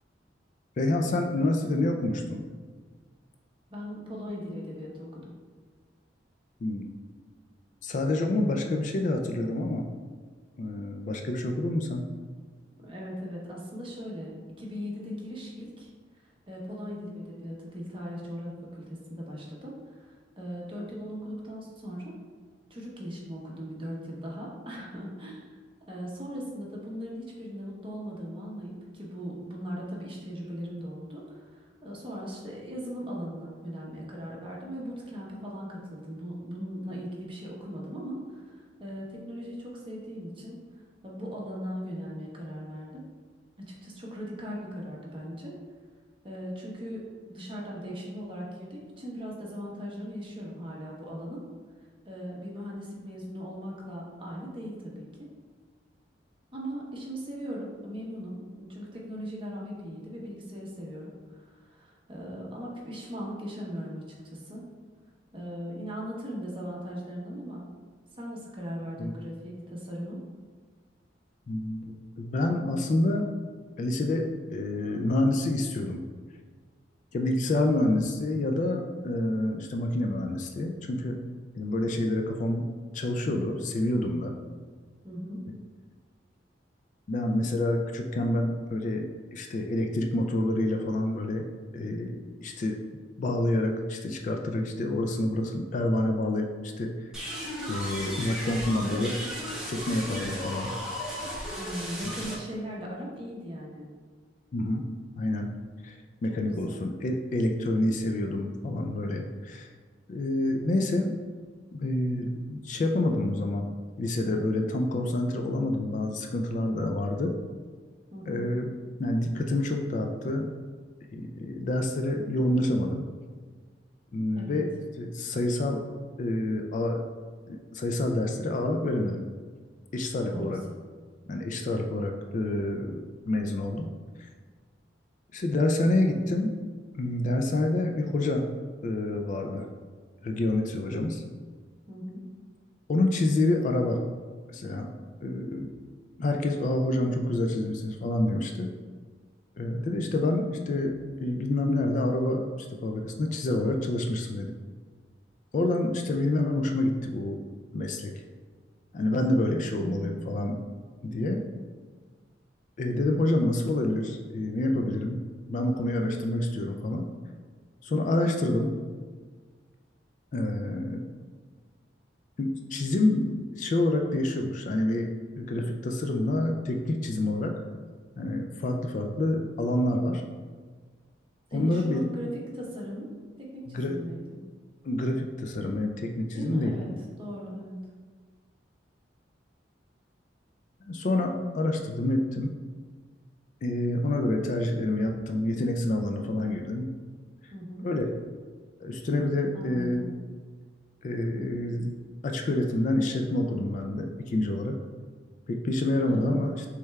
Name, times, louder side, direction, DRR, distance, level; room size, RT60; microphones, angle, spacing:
voice 1, 0.8-2.4 6.6-6.9 7.8-9.9 10.6-12.1 69.0-69.1 71.5-73.2 73.8-76.0 77.1-81.2 81.6-82.7 82.9-84.3 87.1-91.5 91.7-92.8 93.2-96.9 97.7-99.2 99.7-100.8 102.0-102.1 104.5-104.8 105.2-105.5 105.8-109.7 110.1-111.1 111.7-113.7 114.0-117.4 118.3-118.7 119.0-120.5 121.1-123.1 124.1-124.7 125.0-125.8 126.2-127.0 127.5-129.2 129.9-130.6 131.3-133.0 133.3-133.9 134.2-134.3 135.3-136.5 136.9-138.5 138.8-139.7 140.2-141.2 142.9-144.0 144.5-144.9 145.2-145.7 146.2-148.7 149.6-152.4 152.8-154.5 155.5-157.4 157.7-158.1 158.9-160.6 161.0-161.4 162.8-165.2 165.5-167.1 167.8-168.7 170.3-171.0 172.4-175.1 175.4-177.5 178.2-180.2 181.5-182.0 183.7-184.0 184.8-186.8 190.8-192.5 193.6-196.9 197.8-198.1 198.8-200.1 201.0-201.9 202.2-204.8 205.5-206.6, left 1 dB, 45° left, 3 dB, 0.3 m, -28 dB
voice 2, 3.7-5.3 12.8-15.9 16.5-22.2 22.7-25.5 25.9-40.6 41.0-43.1 43.6-45.6 46.2-51.4 52.1-55.3 56.5-64.0 64.3-64.7 65.3-67.7 68.2-70.2 85.0-85.4 101.6-103.9 106.3-106.8 118.1-118.4 124.3-124.6 130.2-130.6 141.9-142.2 159.7-160.2 181.5-183.1 183.4-184.4 186.3-186.9 187.2-187.8 197.5-197.9 199.5-200.1 206.1-206.3, equal, 30° right, -4 dB, 0.9 m, -39 dB
sound 1, 97.1-102.3, equal, 5° right, 1.1 m, -35 dB
6.3 x 3.3 x 2.3 m, 1.5 s
head